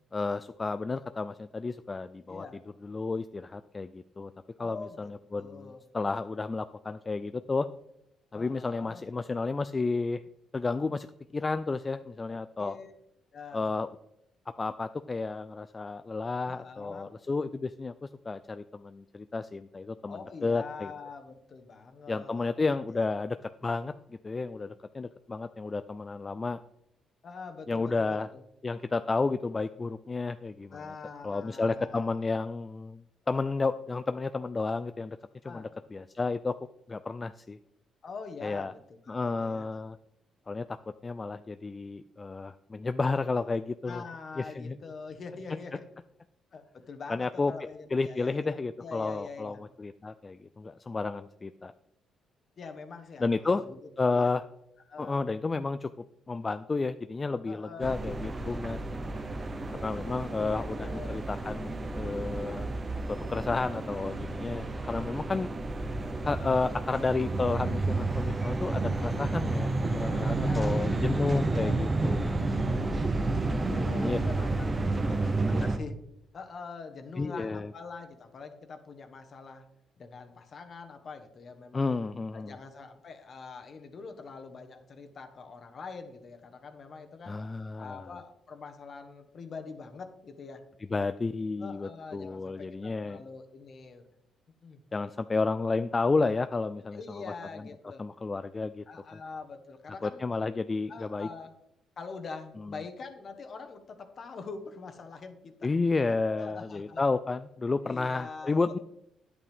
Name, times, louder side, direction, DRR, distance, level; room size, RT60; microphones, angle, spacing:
voice 1, 0.1-2.5 2.8-4.3 4.6-7.7 8.3-10.2 10.5-11.1 11.3-12.8 13.5-13.9 14.6-20.9 22.1-23.4 23.6-26.6 27.7-28.3 28.6-30.8 31.2-35.2 35.4-36.6 36.9-37.6 38.4-38.7 39.1-40.0 40.5-40.8 41.0-44.0 44.4-44.8 47.1-47.5 47.9-51.7 53.2-53.6 54.0-54.4 55.0-55.9 56.3-58.8 59.7-62.7 63.1-65.5 66.3-73.0 73.9-74.2 75.6-75.7 77.2-77.7 81.7-82.5 87.3-88.1 90.9-93.2 94.9-97.2 98.0-98.8 100.0-101.3 105.6-108.8, left 3 dB, 25° left, 11 dB, 0.3 m, -31 dB
voice 2, 2.3-2.6 4.6-5.8 8.3-9.0 12.3-12.9 13.3-13.7 16.5-17.1 20.1-22.5 22.9-23.0 27.2-28.4 30.7-32.4 35.4-35.7 38.0-39.6 43.8-45.8 46.5-48.5 48.8-49.6 52.6-54.3 54.9-55.2 57.5-58.0 59.7-61.2 62.1-62.3 66.2-66.7 70.1-70.8 71.2-72.1 73.7-76.0 76.3-79.6 80.0-81.9 82.3-87.4 87.8-90.6 91.6-94.1 94.6-94.8 96.9-98.0 98.9-100.2 100.9-101.5 102.0-105.7 106.1-107.0 107.8-108.7, left 4 dB, 50° left, 6 dB, 1.3 m, -44 dB
sound 1, 57.8-75.8, right 2 dB, 30° right, 1.0 m, -31 dB
9.8 x 8.3 x 3.5 m, 0.79 s
cardioid pair, 90°, 0 cm